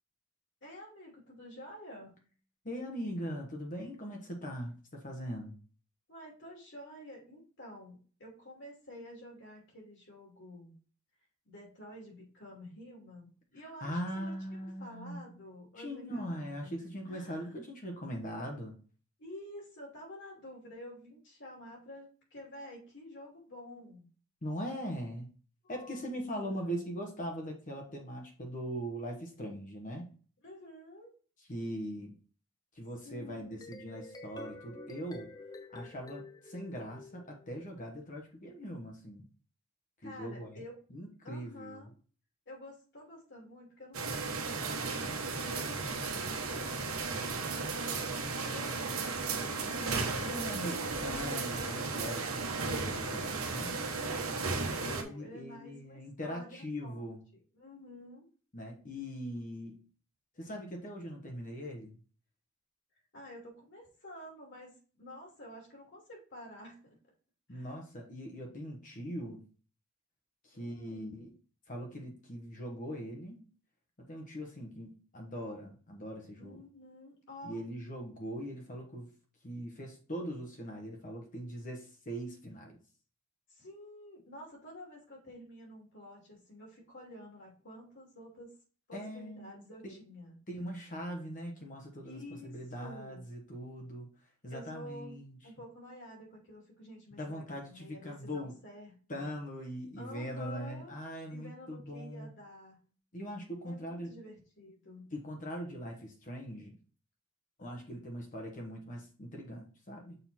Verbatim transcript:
Ei, amigo, tudo jóia? Ei, amiga, tudo bem? Como é que você tá? O que você tá fazendo? Uai, tô jóia. Então, eu comecei a jogar aquele jogo Detroit Become Human e eu acho que você já tinha me Ah, falado, ou eu tô tinha, uai. Achei enganada? que você tinha começado porque eu tinha te recomendado. Isso, eu tava na dúvida, eu vim te chamar pra... Porque, velho, que jogo bom. Não é? É porque você me falou uma vez que gostava daquela temática do Life is Strange, né? Uhum, Que, que você vai sim. decidir a história e tudo. Eu achava sem graça até jogar Detroit Become Human, assim. Que o jogo Cara, é eu... incrível. Aham. Eu gosto, tô gostando muito, porque eu não sei se você jogou, mas ele é meio Ele é mecânico, complexo, mas eu gosto. isso, Ele, ele é mais ele uma é história interativo, forte. Uhum. né? E você sabe que até hoje eu não terminei ele? Ah, eu tô começando, mas nossa, eu acho que eu não consigo parar. Nossa, e eu tenho um tio Hum, que falou que ele que jogou ele. Eu tenho um tio assim que adora, adora esse jogo. uhum. E Ó, ele jogou e ele falou que, o- que fez todos os finais. Ele falou que tem dezesseis finais. sim! Nossa, toda vez que eu termino um plot assim, eu fico olhando lá quantas outras É, possibilidades eu tem, tinha. tem uma chave, né, que mostra todas as Isso! possibilidades e tudo. Eu sou um Exatamente. pouco noiada com aquilo. Eu fico, gente, mas Dá será que eu vontade de tomei a ficar decisão certa? voltando e, e vendo, né? Aham. Ah, é E vendo muito no que ia bom. dar. E eu acho que o É muito contrário, divertido. que o contrário de Life is Strange, eu acho que ele tem uma história que é muito mais intrigante, sabe?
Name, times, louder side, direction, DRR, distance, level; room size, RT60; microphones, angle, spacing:
voice 1, 0.6-2.3 6.1-10.7 11.4-16.7 17.1-17.7 19.2-24.0 25.6-26.1 26.4-26.7 30.4-31.1 33.0-33.6 40.0-40.8 41.2-41.9 42.5-51.6 53.6-54.4 54.8-57.1 57.5-58.3 63.1-67.0 67.5-67.8 70.5-71.2 76.3-77.6 83.5-88.5 88.9-90.4 92.0-93.2 94.5-95.1 95.4-99.4 100.0-100.9 101.3-102.9 103.6-105.0, left 1 dB, 60° left, -2 dB, 3.0 m, -50 dB
voice 2, 2.6-5.5 13.8-15.3 15.8-18.8 24.4-25.3 25.7-30.1 31.5-32.1 32.7-35.3 35.7-39.2 40.0-40.6 40.9-41.8 49.8-53.8 54.8-57.2 58.5-59.8 60.4-62.0 67.5-69.4 70.4-71.3 71.7-73.5 74.1-76.6 77.4-79.1 79.4-82.8 88.9-89.9 90.5-92.2 92.5-94.1 94.4-95.4 97.1-98.5 99.1-102.3 103.1-104.1 105.1-106.8 107.6-110.2, equal, 40° left, 1 dB, 1.2 m, -41 dB
sound 1, 33.4-37.7, left 2 dB, 20° left, 0.5 m, -49 dB
sound 2, 43.9-55.0, right 4 dB, 80° right, 1.2 m, -35 dB
6.7 x 3.9 x 4.3 m, 0.39 s
head